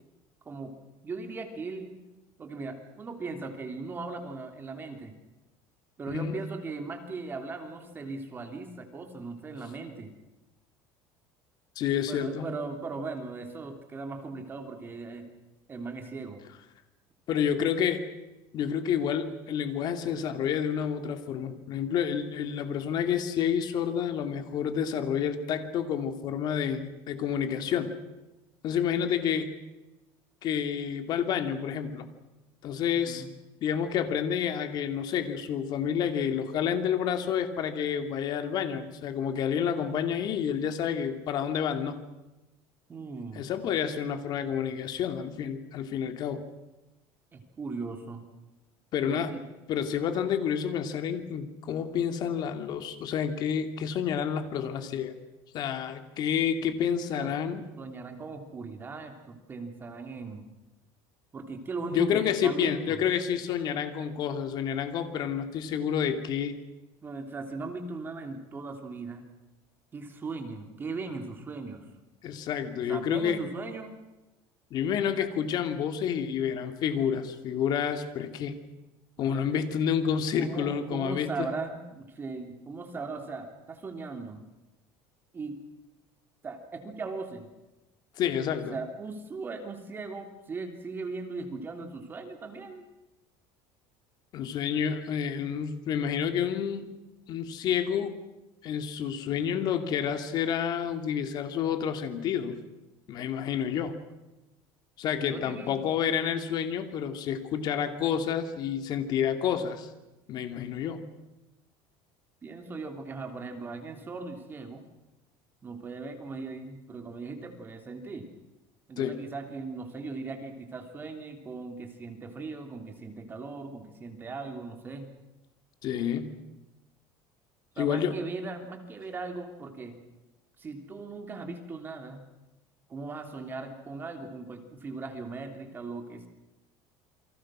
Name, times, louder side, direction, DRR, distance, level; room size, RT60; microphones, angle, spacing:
voice 1, 1.0-2.0 2.4-5.1 6.0-10.1 12.1-15.3 15.7-16.4 33.0-33.3 42.9-43.5 47.3-48.2 49.0-49.4 57.2-57.3 57.8-60.5 61.3-63.0 67.0-69.2 69.9-71.8 72.9-73.9 79.2-79.6 80.4-84.4 85.3-85.6 86.4-87.5 88.7-92.9 105.1-105.8 112.4-114.8 115.6-118.3 118.9-125.1 127.8-130.0 130.6-132.3 132.9-136.3, right 3 dB, 20° right, 5 dB, 3.1 m, -38 dB
voice 2, 11.8-12.5 17.3-18.0 18.5-27.9 28.6-29.5 30.4-32.1 32.6-33.2 33.6-42.0 43.4-46.4 48.9-49.3 49.7-55.1 55.5-57.6 61.9-66.5 72.2-73.4 74.7-78.6 79.2-81.5 88.2-88.8 94.3-96.9 97.3-98.1 98.6-102.6 103.1-104.0 105.0-109.9 110.3-111.0 119.0-119.2 125.8-126.3 127.8-128.2, left 8 dB, 45° left, 8 dB, 2.7 m, -29 dB
29.0 x 24.0 x 6.3 m, 1.0 s
cardioid pair, 150°, 10 cm